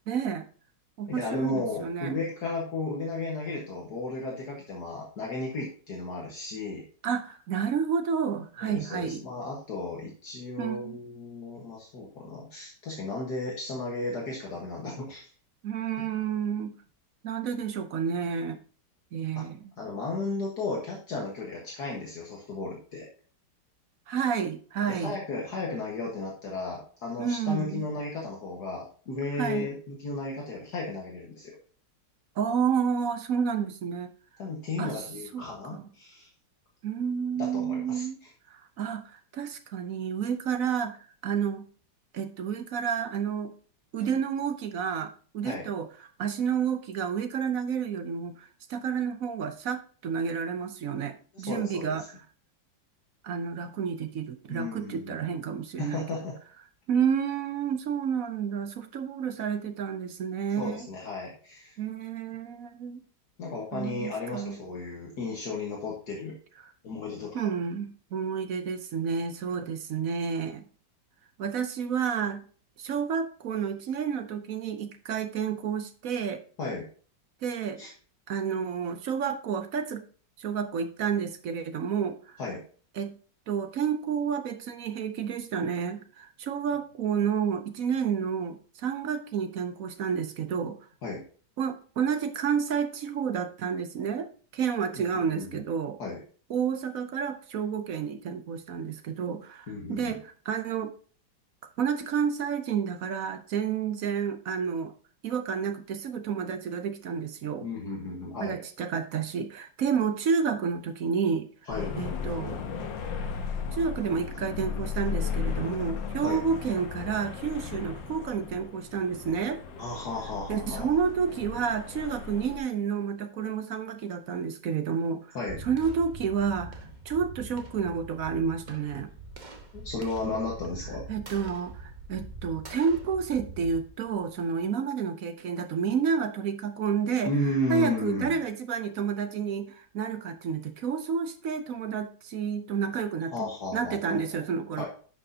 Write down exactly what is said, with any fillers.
ねえ、だけどあれ面白いですよもう、ね。上からこう、上投げ投げると、ボールがでかくて、まあ、投げにくいっていうのもあるし、あ、なるほど。はそうです、そうです。いはい。まあ、あと、一応、うん。まあ、そうかな。確かになんで下投げだけしかダメなんだろう。うーん。なんででしょうかね。えあ、え、あの、マウンドとキャッチャーの距離が近いんですよ、ソフトボールって。はい、で、はい。早く、早く投げようってなったら、あうの、下向きのん。投げ方の方が、はい。上向きの投げ方より早く投げれるんですよ。ああ、そうなんですね。多分っていうあ、のが理由そっかなか。うーだと思います。ん。あ、確かに上から、あの、えっと、上から、あの、腕の動きが、腕はい。と足の動きが上から投げるよりも、下からの方がさっと投げられますよね。そうです、準備が、そうです。あの、楽にできる。う楽って言ったらん。変かもしれないけど。うーん、そうなんだ。ソフトボールされてたんですね。そうですね、はい。へえ、なんか他そうですか。にありますか、そういう印象に残ってる思い出とうか。ん、思い出ですね。そうですね。私は、小学校のいちねんの時に一回転校して、はい。で、あの、小学校はふたつ小学校行ったんですけれども、はい。えっと、転校は別に平気でしたね。小学校のいちねんのさん学期に転校したんですけど、はい。お同じ関西地方だったんですね。県は違うんうんうんですけうん。ど、はい。大阪から兵庫県に転校したんですけど、うんうんうで、ん。あの、同じ関西人だから全然、あの、違和感なくてすぐ友達ができたんですよ。うんうんうんうん。まはい。だちっちゃかったし。でも中学の時に、はい。えっと、中学でも一回転校したんですけれども、兵はい。庫県から九州の福岡に転校したんですね。はあはあはあで、そはの時は中学にねんの、またこれもさん学期だったんですけれども、あはあ。はい。その時はちょっとショックなことがありましたね。それは何だったんですか？えっと、えっと、転校生っていうと、その今までの経験だとみんなが取り囲んうーで、早く誰がん。一番に友達になるかっていうので競争して友達と仲良くなって、はあはあなってたんですよ、はそのあはあ。は頃。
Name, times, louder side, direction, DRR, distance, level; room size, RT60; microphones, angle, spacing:
voice 1, 0.1-0.5 1.0-2.2 7.0-9.2 10.6-11.0 15.6-16.7 17.2-18.6 19.1-19.6 24.1-25.2 27.2-27.8 29.4-29.7 32.4-34.1 34.8-35.1 35.3-35.4 35.7-35.8 36.8-38.2 38.5-41.7 42.1-43.5 43.9-45.9 46.2-52.2 53.2-56.0 56.9-60.9 61.8-63.0 63.7-64.6 66.6-66.7 67.3-70.7 71.4-72.4 72.8-76.4 77.4-77.8 78.3-80.0 80.4-82.4 83.0-83.1 83.5-90.8 91.6-96.0 96.5-100.9 101.8-104.9 105.2-107.7 108.4-111.5 111.9-112.6 113.7-119.6 120.5-125.4 125.6-129.1 131.1-137.3 137.7-144.8, right 7 dB, 60° right, 9 dB, 0.9 m, -30 dB
voice 2, 1.1-6.8 8.6-15.3 19.3-19.4 19.8-23.1 24.9-31.5 34.4-36.3 37.4-38.3 45.4-45.7 51.3-52.0 54.5-55.3 55.8-56.4 60.6-61.8 63.4-66.4 66.8-67.5 76.6-76.9 77.8-77.9 82.4-82.6 91.0-91.2 94.9-95.6 96.0-96.2 99.7-100.1 107.6-108.6 111.7-111.9 116.2-116.4 119.8-120.9 125.3-125.6 129.7-131.1 137.3-138.4 143.3-144.4 144.8-144.9, left 2 dB, 60° left, -2 dB, 2.0 m, -34 dB
sound 1, 111.7-122.6, left 6 dB, 75° left, 1.7 m, -36 dB
sound 2, 125.5-134.6, right 2 dB, 30° right, 0.9 m, -44 dB
10.5 x 6.3 x 2.8 m, 0.41 s
omnidirectional pair, 2.0 m